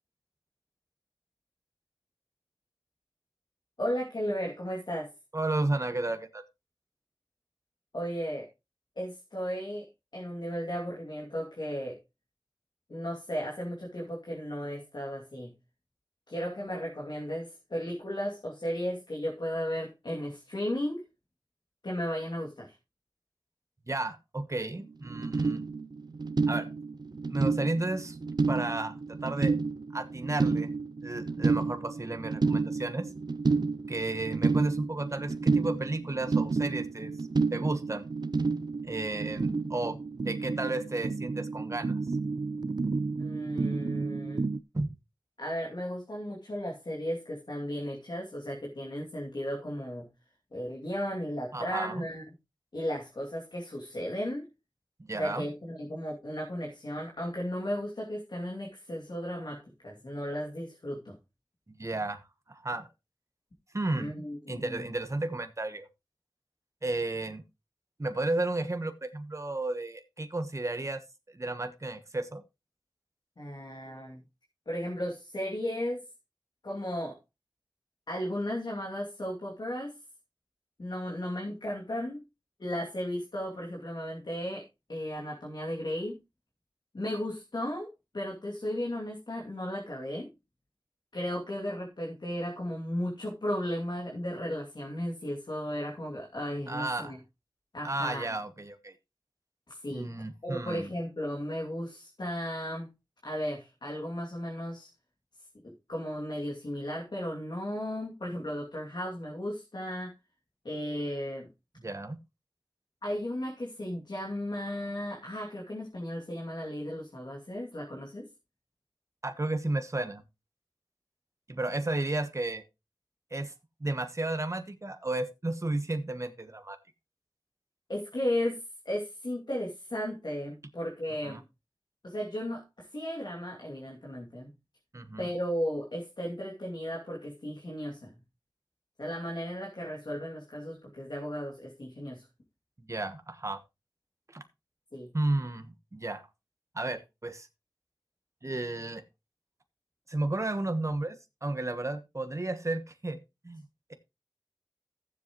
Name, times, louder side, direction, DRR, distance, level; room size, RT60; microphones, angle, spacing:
voice 1, 3.8-5.1 7.9-8.5 9.0-9.9 10.1-12.0 12.9-15.5 16.3-21.0 21.8-22.8 43.2-44.4 45.4-50.1 50.5-52.2 52.7-54.4 55.2-61.2 63.9-64.9 73.4-74.2 74.7-76.0 76.6-77.2 78.1-79.9 80.8-82.2 82.6-86.2 86.9-87.9 88.1-90.3 91.1-97.2 97.7-98.3 99.7-100.1 100.4-102.9 103.2-104.9 105.9-110.1 110.6-111.5 113.0-118.3 127.9-131.4 132.0-134.5 135.2-138.1 139.0-142.3 144.9-145.1, equal, 65° left, -2 dB, 2.6 m, -35 dB
voice 2, 5.3-6.4 23.9-25.6 26.5-26.7 27.3-28.2 28.5-29.6 29.9-30.7 31.0-33.1 33.9-37.1 37.5-38.1 38.8-40.0 40.2-42.0 44.7-44.9 51.5-52.1 55.0-55.5 61.7-62.2 62.5-62.9 63.7-64.1 64.5-65.9 66.8-67.4 68.0-71.0 71.3-72.4 96.7-97.1 97.8-98.9 99.9-100.9 111.8-112.2 119.2-120.2 121.5-122.6 123.3-123.5 123.8-126.8 131.2-131.4 134.9-135.3 142.9-143.6 144.3-144.4 145.1-146.3 146.7-147.5 148.4-149.0 150.1-151.1 151.4-153.2 153.4-153.9, right 2 dB, 40° right, 8 dB, 1.3 m, -33 dB
sound 1, 24.8-24.9 25.1-44.6, right 4 dB, 65° right, 0.5 m, -30 dB
15.0 x 7.6 x 3.1 m, 0.25 s
wide cardioid pair, 55°, 8 cm